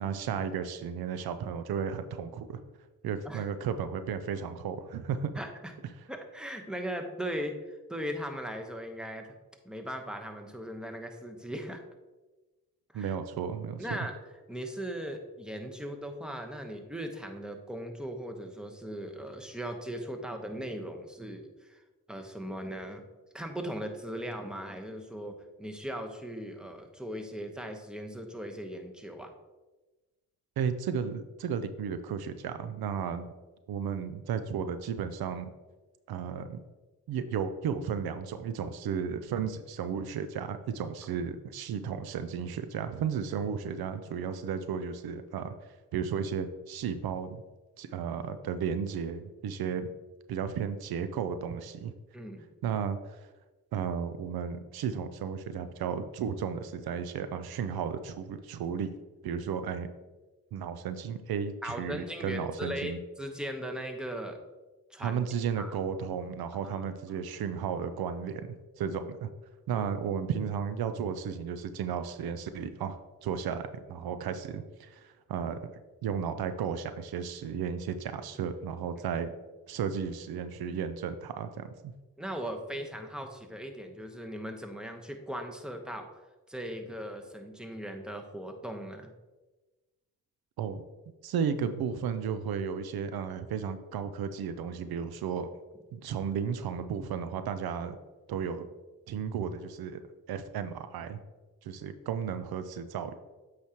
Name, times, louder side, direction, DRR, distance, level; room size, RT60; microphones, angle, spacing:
voice 1, 0.0-2.6 3.0-5.3 12.9-13.9 30.6-33.3 33.7-35.5 36.1-36.6 37.1-45.5 45.9-47.4 47.8-49.9 50.3-51.9 52.6-53.3 53.7-58.9 59.2-59.9 60.5-63.0 65.0-69.3 69.7-75.7 76.0-79.3 79.7-81.9 90.6-90.8 91.2-95.5 95.9-98.0 98.3-98.7 99.1-100.0 100.3-101.2 101.6-103.2, right 7 dB, 85° right, 11 dB, 0.5 m, -34 dB
voice 2, 5.3-5.7 6.1-9.3 9.6-11.8 12.9-13.1 13.8-14.1 14.5-21.8 22.1-23.0 23.3-29.3 52.1-52.5 61.6-64.4 64.9-65.2 65.6-65.8 66.6-66.8 69.7-69.9 82.2-86.1 86.5-89.1, equal, ahead, 4 dB, 1.1 m, -38 dB
8.2 x 4.9 x 3.0 m, 1.2 s
cardioid pair, 45°, 36 cm